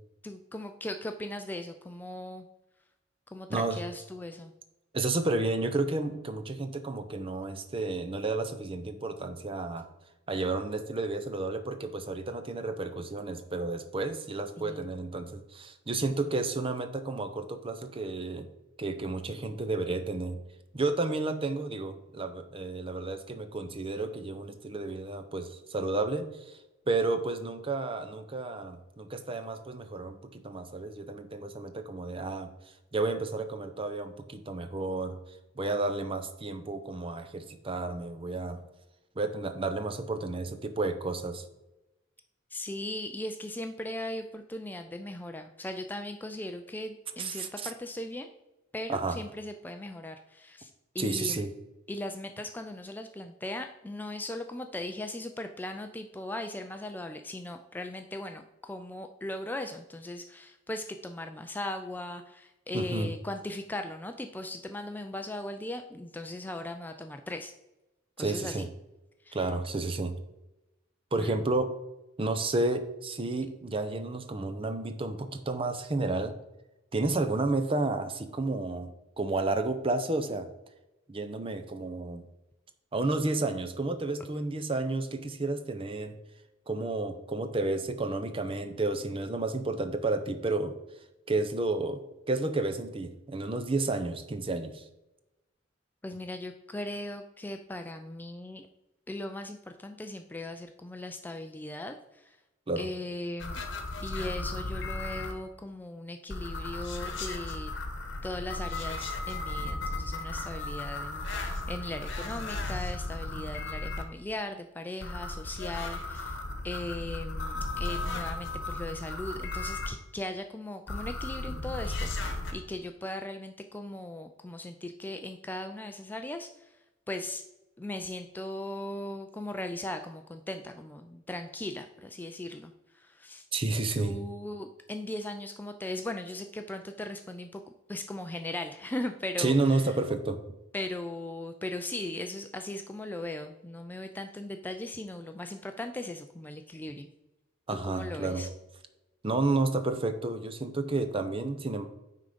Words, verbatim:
¿Tú cómo, qué, qué opinas de eso? ¿Cómo, cómo No, traqueas tú eso? está súper bien. Yo creo que, que mucha gente como que no, este, no le da la suficiente importancia a, a llevar un estilo de vida saludable porque pues ahorita no tiene repercusiones, pero después sí las puede tener. Entonces, yo siento que es una meta como a corto plazo que, que, que mucha gente debería tener. Yo también la tengo, digo, la, eh, la verdad es que me considero que llevo un estilo de vida pues saludable. Pero pues nunca, nunca, nunca está de más pues mejorar un poquito más, ¿sabes? Yo también tengo esa meta como de, ah, ya voy a empezar a comer todavía un poquito mejor, voy a darle más tiempo como a ejercitarme, voy a, voy a tener- darle más oportunidad a ese tipo de cosas. Sí, y es que siempre hay oportunidad de mejora. O sea, yo también considero que en cierta parte estoy bien, pero Ajá, siempre se puede mejorar. sí, sí, Y, sí. y las metas cuando uno se las plantea, no es solo como te dije así súper plano, tipo, ay, ser más saludable, sino realmente, bueno, ¿cómo logro eso? Entonces, pues que tomar más agua, eh, Ujú. cuantificarlo, ¿no? Tipo, estoy tomándome un vaso de agua al día, entonces ahora me voy a tomar tres. Sí, Cosas sí, así. sí. Claro, sí, sí, sí. Por ejemplo, no sé si ya yéndonos como un ámbito un poquito más general, ¿tienes alguna meta así como, como a largo plazo? O sea, yéndome como a unos diez años, ¿cómo te ves tú en diez años? ¿Qué quisieras tener? ¿Cómo, cómo te ves económicamente? O si no es lo más importante para ti, pero ¿qué es lo, qué es lo que ves en ti en unos diez años, quince años? Pues mira, yo creo que para mí lo más importante siempre va a ser como la estabilidad. Claro. Eh, y eso yo lo veo como un equilibrio de todas las áreas en mi vida. Entonces, una estabilidad en, en el área económica, estabilidad en el área familiar, de pareja, social, eh, eh, nuevamente pues lo de salud. Entonces, que, que haya como, como un equilibrio en todo esto y que yo pueda realmente como, como sentir que en cada una de esas áreas, pues me siento como realizada, como contenta, como tranquila, por así decirlo. Sí, sí, sí. Tú en diez años, ¿cómo te ves? Bueno, yo sé que pronto te respondí un poco, pues como general, Sí, pero, no, no, está perfecto. pero, pero sí, eso es, así es como lo veo. No me voy tanto en detalle, sino lo más importante es eso, como el equilibrio. ¿Tú cómo Ajá, lo ves? claro. No, no, no, está perfecto. Yo siento que también, sin em-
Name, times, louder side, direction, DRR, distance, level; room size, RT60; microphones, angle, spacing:
voice 1, 0.2-2.5 3.3-4.5 14.6-14.9 42.5-48.3 48.7-51.4 51.9-67.5 68.2-68.7 69.2-69.4 71.2-71.4 96.0-98.7 99.1-102.4 102.8-103.6 104.0-107.7 108.2-126.8 127.1-127.4 127.8-133.5 134.0-137.6 137.9-140.0 140.7-147.1 147.8-148.5, left 1 dB, 10° left, 6 dB, 0.3 m, -38 dB
voice 2, 3.5-3.8 4.9-9.9 10.3-18.5 18.8-20.4 20.7-26.5 26.9-32.5 32.9-35.1 35.6-38.6 39.2-41.4 47.2-47.7 48.9-49.2 51.0-51.5 62.7-63.1 68.2-68.7 69.3-70.1 71.1-71.7 72.2-76.4 76.9-78.9 79.2-80.5 81.1-82.2 82.9-86.1 86.7-90.8 91.3-94.8 102.7-102.9 133.5-134.2 139.4-140.4 147.7-148.5 149.2-151.9, right 2 dB, 30° right, 8 dB, 0.6 m, -31 dB
sound 1, 103.4-105.3 106.3-114.0 115.0-119.9 120.9-122.5, left 2 dB, 65° left, 1.1 m, -35 dB
9.4 x 3.8 x 5.1 m, 0.98 s
head